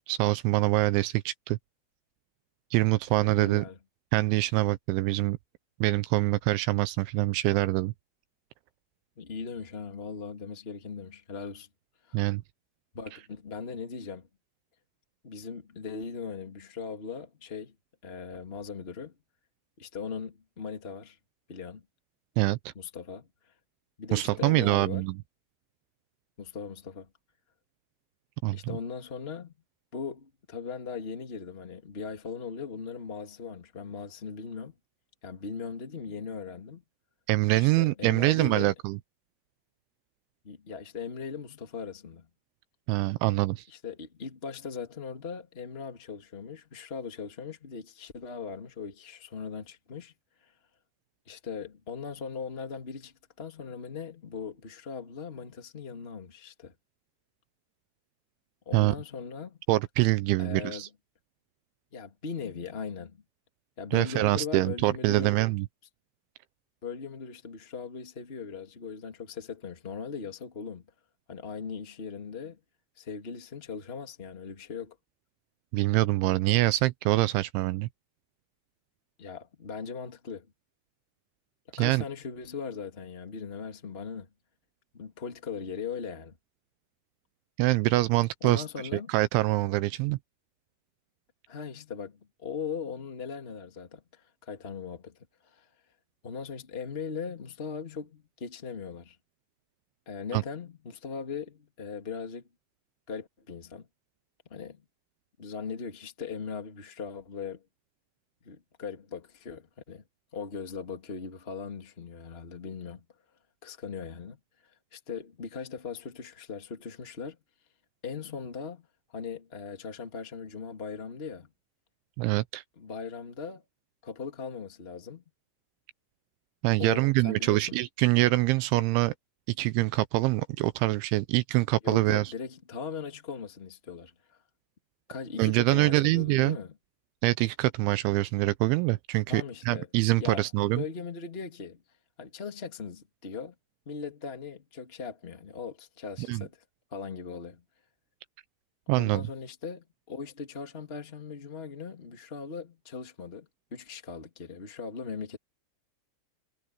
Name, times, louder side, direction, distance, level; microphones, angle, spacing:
voice 1, 0.1-1.6 2.7-3.6 4.1-5.4 5.8-7.9 12.1-12.4 22.4-22.6 24.1-25.2 28.4-28.6 37.3-39.0 42.9-43.6 58.7-58.9 59.7-60.9 63.9-65.7 75.7-77.9 81.8-82.0 87.6-88.6 89.1-90.2 100.3-100.4 122.2-122.6 126.6-129.1 129.6-132.3 135.4-136.6 137.2-140.8 146.3-146.5 148.9-149.2, right 19 dB, 85° right, 2.8 m, -25 dB
voice 2, 3.2-3.8 9.2-11.7 12.1-12.2 12.9-14.3 15.2-17.7 18.0-19.1 19.8-21.2 21.5-21.8 22.7-23.3 24.0-25.0 26.4-27.1 28.5-29.5 29.9-34.8 35.2-36.8 37.6-38.7 40.4-42.3 43.7-50.1 51.3-56.7 58.6-59.6 60.4-60.9 61.9-63.2 63.8-65.4 66.8-70.8 71.3-72.6 73.0-75.0 79.2-80.5 81.8-84.3 84.9-86.4 88.4-89.1 91.5-95.2 95.4-95.7 96.2-99.1 100.0-102.5 103.1-103.9 104.5-104.8 105.4-107.6 108.4-110.0 110.3-113.0 113.6-114.4 114.9-117.4 118.0-118.8 119.1-121.5 122.7-123.6 124.0-125.2 126.8-127.8 131.8-134.1 135.1-136.7 139.3-139.9 140.2-141.8 142.2-143.5 143.8-146.6 146.9-147.6 148.9-155.4, left 5 dB, 25° left, 1.2 m, -39 dB
omnidirectional pair, 5.7 m